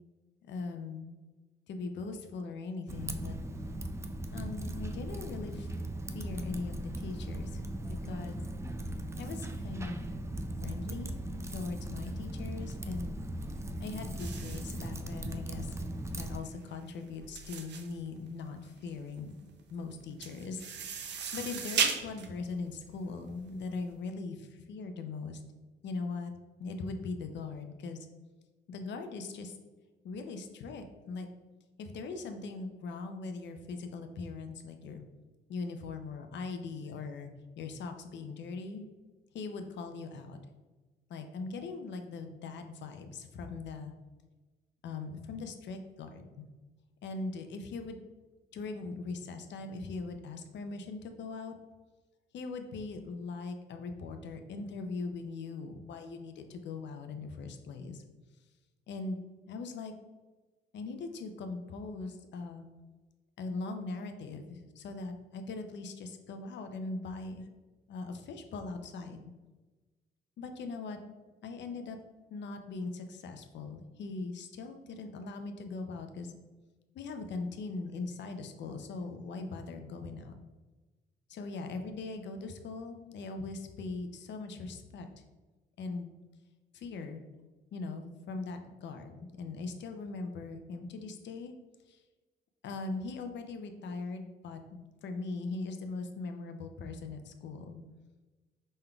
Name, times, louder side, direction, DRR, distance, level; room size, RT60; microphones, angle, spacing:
voice 1, 0.4-1.1 1.7-3.4 4.3-5.7 6.1-8.4 9.2-10.2 10.6-11.1 11.5-13.2 13.8-15.7 16.1-19.3 19.7-25.4 25.8-26.3 26.6-28.0 28.7-29.6 30.0-31.3 31.8-35.0 35.5-37.3 37.6-38.9 39.3-40.4 41.1-43.9 44.8-46.3 47.0-48.0 48.5-51.5 52.3-58.0 58.9-59.2 59.5-59.9 60.7-62.7 63.4-67.5 67.9-69.2 70.4-71.0 71.4-72.0 72.3-76.3 76.9-80.3 81.3-85.1 85.8-86.1 86.7-87.2 87.7-91.5 91.9-92.0 92.6-97.8, left 3 dB, 65° left, 6 dB, 0.6 m, -40 dB
Typing, 2.9-16.4, right 1 dB, 15° right, 0.3 m, -38 dB
sound 1, 14.2-23.8, right 6 dB, 60° right, 0.5 m, -37 dB
5.2 x 3.7 x 2.3 m, 1.2 s
cardioid pair, 90°, 20 cm